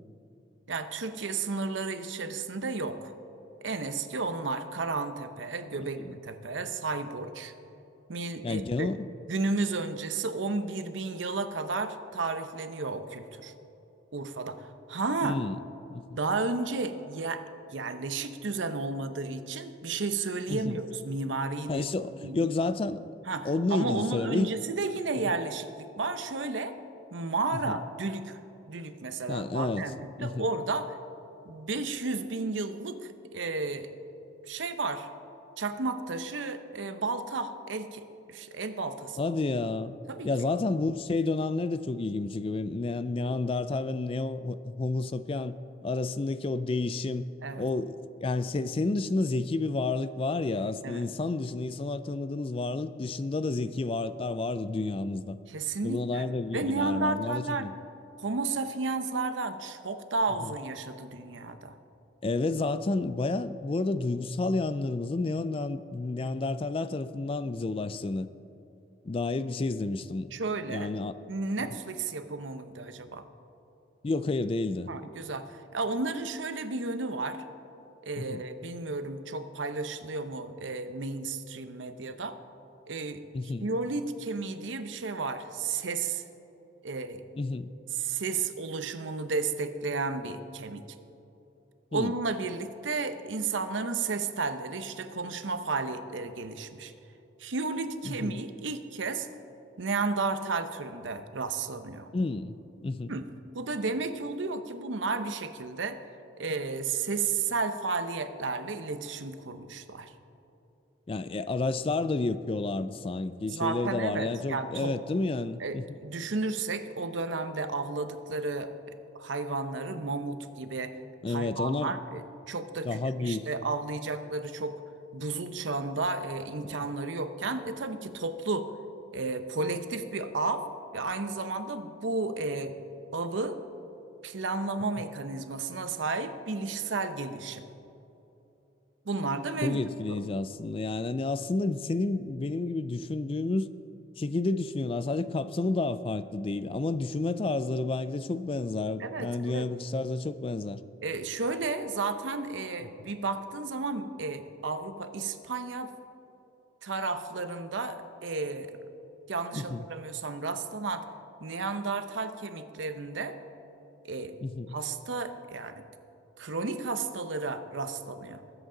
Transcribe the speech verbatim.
Yani Türkiye sınırları içerisinde yok. En eski onlar Karahantepe, Göbeklitepe, Sayburç. Mil- Yani e, genel Günümüz öncesi on bir bin yıla kadar tarihleniyor o kültür Urfa'da. Ha, hmm, daha önce ye- yerleşik düzen olmadığı için bir şey söyleyemiyoruz mimariyi ha de. işte yok zaten Ha, onunla ama ilgili onun söyleyeyim. öncesi de yine yerleşiklik var. Şöyle mağara, Dülük, Dülük Ha, mesela evet. Gaziantep'te orada beş yüz bin yıllık e, şey var. Çakmak taşı, e, balta, el, ke- el baltası. Hadi ya. Tabii Ya ki. zaten bu şey dönemleri de çok ilgimi çekiyor. Benim Ne- Neandertal ve Neo Homo sapien arasındaki o değişim, Evet, o yani se- senin dışında zeki bir varlık var ya, aslında evet. insan dışında, insan olarak tanımadığımız varlık dışında da zeki varlıklar vardı dünyamızda. Ve buna dair de Kesinlikle. Ve bilgiler var. Bunlar da çok Neandertaller ilginç. Homo sapienslardan çok daha uzun yaşadı dünyada. Evet zaten baya bu arada duygusal yanlarımızın Neandertaller Neandertaller tarafından bize ulaştığını dair bir şey izlemiştim. Yani Şöyle, a- Netflix yapımı mıydı acaba? yok, hayır, değildi. Ha, güzel. Ya onların şöyle bir yönü var. Ee, bilmiyorum çok paylaşılıyor mu e, mainstream medyada. Ee, hiyolit kemiği diye bir şey var. Ses e, ses oluşumunu destekleyen bir kemik. Onunla birlikte insanların ses telleri, işte konuşma faaliyetleri gelişmiş. Hiyolit kemiği ilk kez Neandertal türünde rastlanıyor. Hı. Bu da demek oluyor ki bunlar bir şekilde e, sessel faaliyetlerle iletişim kurmuşlar. Yani e, araçlar da yapıyorlardı sanki. Şeyleri de Zaten var. Yani evet, çok yani evet top, değil mi yani? e, düşünürsek o dönemde avladıkları e, hayvanları mamut gibi Evet, onlar hayvanlar e, çok da daha küçük büyük. işte avlayacakları çok buzul çağında e, imkanları yokken e, tabii ki toplu e, kolektif bir av ve aynı zamanda bu e, avı planlama mekanizmasına sahip bilişsel gelişim. Bunlar da Çok etkileyici mevcuttu. aslında. Yani hani aslında senin benim gibi düşündüğümüz şekilde düşünüyorlar. Sadece kapsamı daha farklı değil. Ama düşünme tarzları belki de çok benzer. Evet, Yani dünya evet. bakış tarzları çok benzer. E, şöyle zaten e, bir baktığın zaman e, Avrupa, İspanya taraflarında e, yanlış hatırlamıyorsam rastlanan Neandertal kemiklerinde e, hasta yani kronik hastalara rastlanıyor.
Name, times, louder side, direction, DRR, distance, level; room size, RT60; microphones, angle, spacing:
voice 1, 0.7-3.1 3.6-7.5 8.1-8.9 9.3-13.5 14.1-15.4 16.1-17.4 17.7-21.8 22.2-22.3 23.3-26.7 27.1-28.4 28.7-31.0 31.5-33.9 34.5-35.1 35.6-38.0 38.3-39.2 40.1-40.3 47.4-47.6 50.8-51.0 55.5-56.3 56.5-57.7 58.2-61.8 70.3-70.9 71.3-73.3 74.9-77.4 78.0-82.4 82.9-83.2 83.6-86.2 86.8-87.2 88.0-90.8 91.9-96.9 97.4-99.3 99.8-102.1 103.1-103.3 103.5-106.0 106.4-110.1 113.5-114.9 115.6-118.7 119.1-120.9 121.3-124.8 125.1-128.7 129.1-130.7 130.9-132.8 133.1-133.6 134.2-137.6 139.1-139.8 140.1-140.2 149.0-149.7 151.0-155.9 156.8-158.7 159.3-161.0 161.4-163.4 164.0-164.3 164.7-165.8 166.4-168.4, right 3 dB, 85° right, 10 dB, 0.8 m, -32 dB
voice 2, 5.8-6.1 8.4-9.1 15.2-15.6 15.9-16.1 20.5-20.8 21.7-23.0 23.4-24.5 27.5-27.8 29.3-29.9 30.2-30.5 39.2-40.0 40.2-45.5 45.8-47.3 47.6-55.4 55.8-57.7 60.4-60.5 62.2-68.3 69.0-70.3 70.7-71.1 71.7-71.8 74.0-74.9 78.2-78.4 83.3-83.7 87.4-87.7 91.9-92.1 98.0-98.4 102.1-102.5 102.8-103.1 111.1-116.0 121.2-121.9 122.8-123.5 126.8-126.9 139.6-143.7 144.2-150.8 159.5-159.8 164.4-164.8, left 3 dB, 30° left, 14 dB, 0.3 m, -30 dB
20.5 x 8.0 x 3.8 m, 2.9 s
head